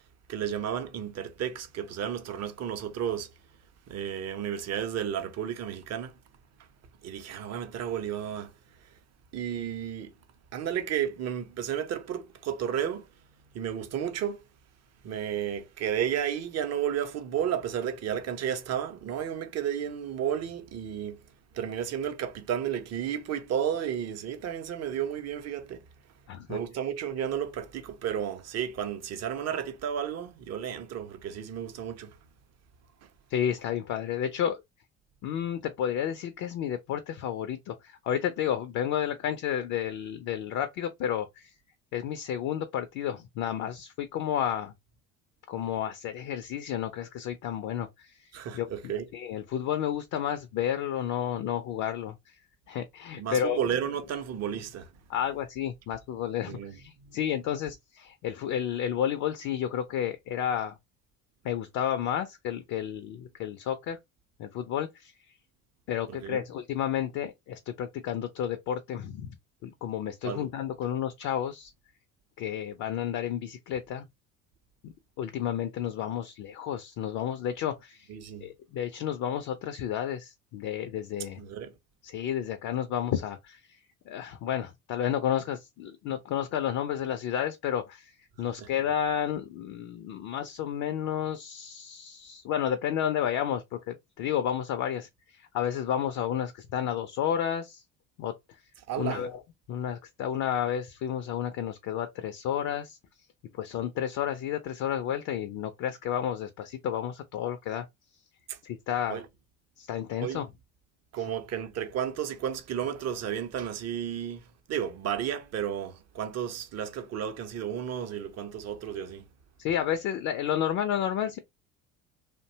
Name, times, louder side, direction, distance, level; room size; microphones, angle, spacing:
voice 1, 0.3-3.3 3.9-6.2 7.0-8.5 8.8-8.9 9.3-10.1 10.5-13.1 13.5-14.4 15.0-21.2 21.5-25.8 26.5-32.2 33.0-33.1 48.3-49.1 53.2-54.9 56.5-57.2 66.1-66.4 70.2-70.5 78.1-78.5 81.4-81.7 88.6-88.7 98.9-99.3 108.5-108.6 109.1-109.3 110.2-110.5 111.1-119.3, right 9 dB, 40° right, 0.6 m, -32 dB
voice 2, 26.3-26.6 33.3-34.6 35.2-41.5 41.9-44.7 45.5-48.3 48.5-52.4 52.7-53.6 55.1-60.8 61.4-64.0 64.4-65.1 65.9-69.4 69.6-71.7 72.4-74.0 74.8-78.1 78.4-81.4 82.0-83.8 84.1-97.8 98.2-98.3 99.0-99.4 99.7-103.0 103.5-107.9 108.6-109.2 109.8-110.5 119.6-121.4, left 9 dB, 45° left, 0.5 m, -31 dB
2.6 x 2.2 x 2.7 m
hypercardioid pair, 65°, 42 cm